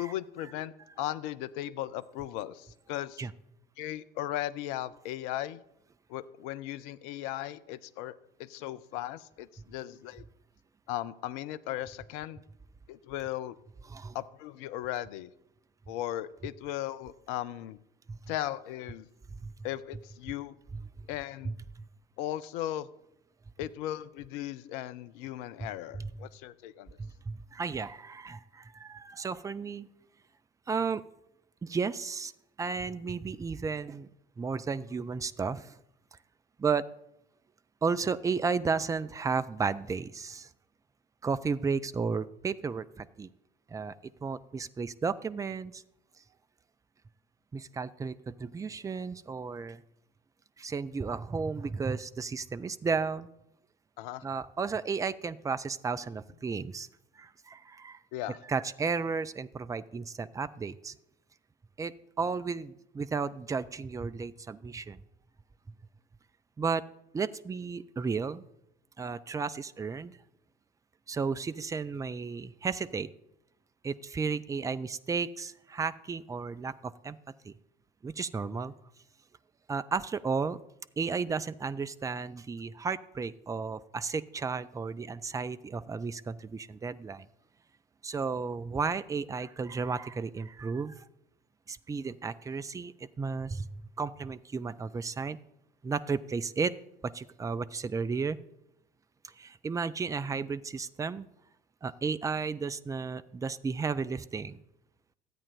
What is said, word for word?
we would prevent under the table approvals because Yeah. you already have A I. Wh- When using A I, it's or it's so fast. It's just like um, a minute or a second. It will approve you already, or it will um, tell if if it's you, and also it will reduce an human error. What's your take on this? Ah, yeah. So for me, um, yes, and maybe even more than human stuff. But also, A I doesn't have bad days, coffee breaks, or paperwork fatigue. Uh, it won't misplace documents, miscalculate contributions, or send you a home because the system is down. Uh huh. Uh, also, A I can process thousands of claims, Yeah. it catch errors, and provide instant updates. It all with, without judging your late submission. But let's be real, uh, trust is earned, so citizen may hesitate it fearing A I mistakes, hacking, or lack of empathy, which is normal. Uh, after all, A I doesn't understand the heartbreak of a sick child or the anxiety of a missed contribution deadline. So while A I could dramatically improve speed and accuracy, it must complement human oversight, not replace it. What you uh, what you said earlier. Imagine a hybrid system. Uh, A I does na, does the heavy lifting.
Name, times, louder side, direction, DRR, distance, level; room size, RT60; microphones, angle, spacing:
voice 1, 0.0-3.3 3.8-5.6 6.1-10.2 10.9-12.4 12.9-13.6 14.1-15.3 15.9-17.8 18.3-19.1 19.6-20.6 21.1-21.6 22.2-22.9 23.6-27.0 54.0-54.2 58.1-58.4, left 13 dB, 55° left, 15 dB, 0.6 m, -37 dB
voice 2, 27.0-29.9 30.7-31.0 31.6-32.3 32.6-34.1 34.4-35.8 36.6-36.8 37.8-40.5 41.2-43.3 43.7-45.8 47.5-49.8 50.6-53.3 54.2-56.9 57.2-58.0 58.3-60.9 61.8-65.0 66.6-66.9 67.1-68.4 69.0-70.1 71.1-73.1 73.8-77.2 77.4-77.5 78.0-78.7 79.7-80.6 81.0-87.3 88.0-91.0 91.7-93.7 94.0-95.4 95.8-96.7 97.0-98.4 99.2-101.3 101.8-104.6, right 5 dB, 10° right, 13 dB, 0.4 m, -33 dB
13.5 x 8.7 x 4.2 m, 0.81 s
figure-of-eight pair, 60°, 29 cm